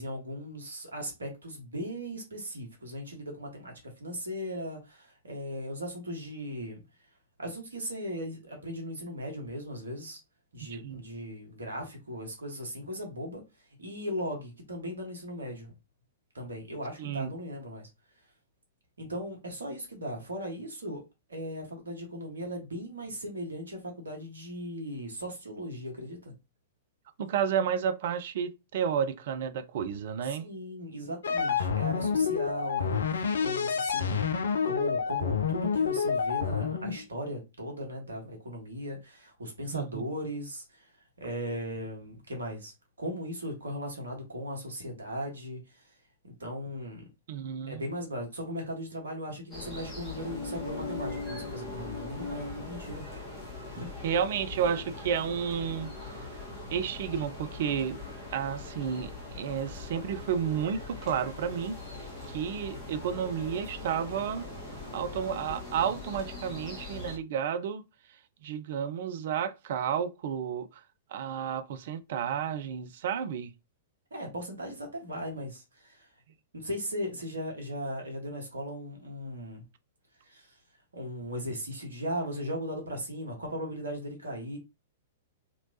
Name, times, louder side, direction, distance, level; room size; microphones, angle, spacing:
voice 1, 0.0-6.8 7.4-10.2 10.5-13.4 13.8-15.7 16.3-17.9 19.0-21.0 21.3-26.3 30.4-34.2 34.6-40.9 41.2-42.7 43.0-45.9 46.4-47.1 47.6-53.0 53.7-54.0 74.1-76.1 76.5-79.6 80.2-80.6 80.9-84.6, equal, 70° right, 1.3 m, -38 dB
voice 2, 10.7-11.0 17.0-17.3 27.2-30.4 39.7-40.0 47.3-47.8 54.0-55.9 56.7-58.0 58.3-61.8 62.3-64.5 64.9-67.9 68.4-70.8 71.1-73.5, right 8 dB, 55° right, 0.4 m, -31 dB
sound 1, 31.2-37.0, left 6 dB, 65° left, 0.5 m, -28 dB
sound 2, 49.5-67.2, left 3 dB, 10° left, 1.4 m, -41 dB
3.0 x 3.0 x 2.7 m
figure-of-eight pair, 105°, 0 cm